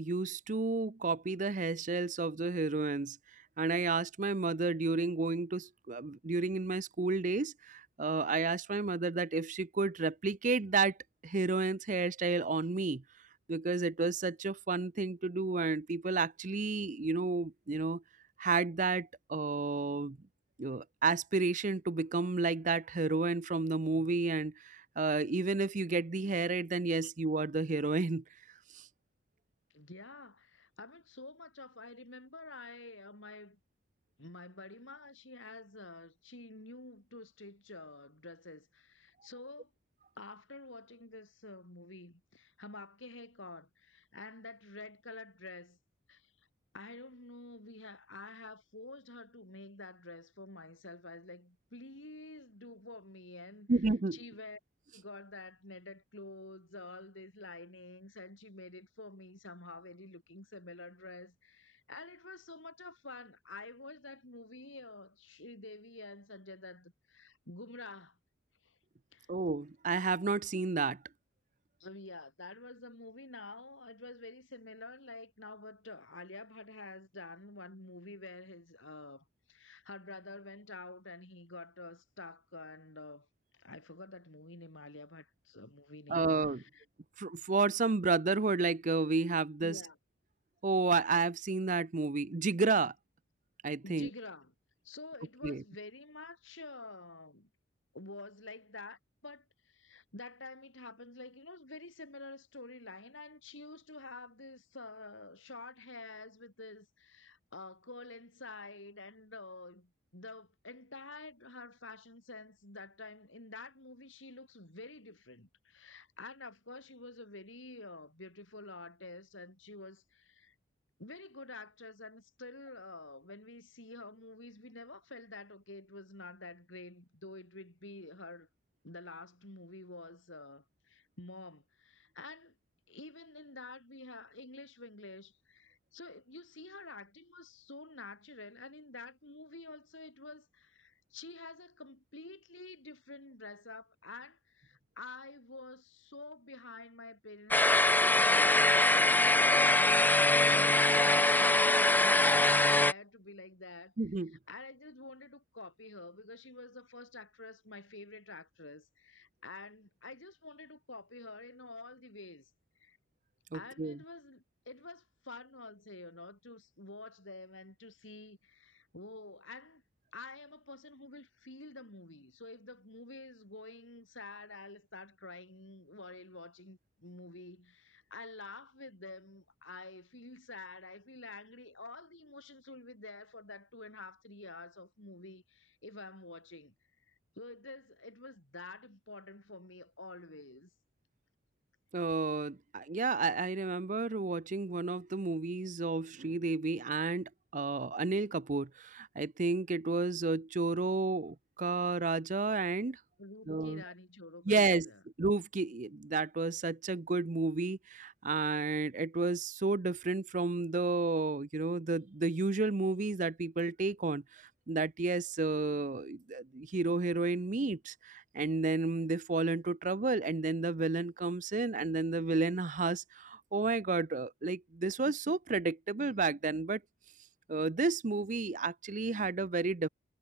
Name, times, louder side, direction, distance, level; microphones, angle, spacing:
voice 1, 0.0-3.2 3.6-11.0 11.2-13.0 13.5-18.0 18.4-20.2 20.6-28.2 28.7-28.9 53.7-54.2 69.3-71.0 86.1-86.6 87.2-89.8 90.6-92.9 93.6-94.1 95.4-95.6 154.0-154.4 163.5-164.0 191.9-203.0 203.5-203.8 204.5-204.9 205.2-226.8 227.5-229.9, right 3 dB, 40° right, 0.6 m, -31 dB
voice 2, 29.7-33.6 34.2-39.7 40.2-45.8 46.1-46.3 46.7-53.7 54.1-54.6 54.9-68.2 68.6-68.8 69.1-69.3 71.8-83.3 83.6-86.8 89.6-90.0 93.8-94.5 94.8-97.5 97.9-120.5 121.0-128.5 128.8-132.6 132.9-153.9 154.5-162.5 162.8-163.0 163.5-169.8 170.1-186.7 187.1-190.7 203.2-205.0, left 3 dB, 80° left, 5.9 m, -49 dB
sound 1, 147.5-152.9, left 2 dB, 10° left, 0.8 m, -24 dB
head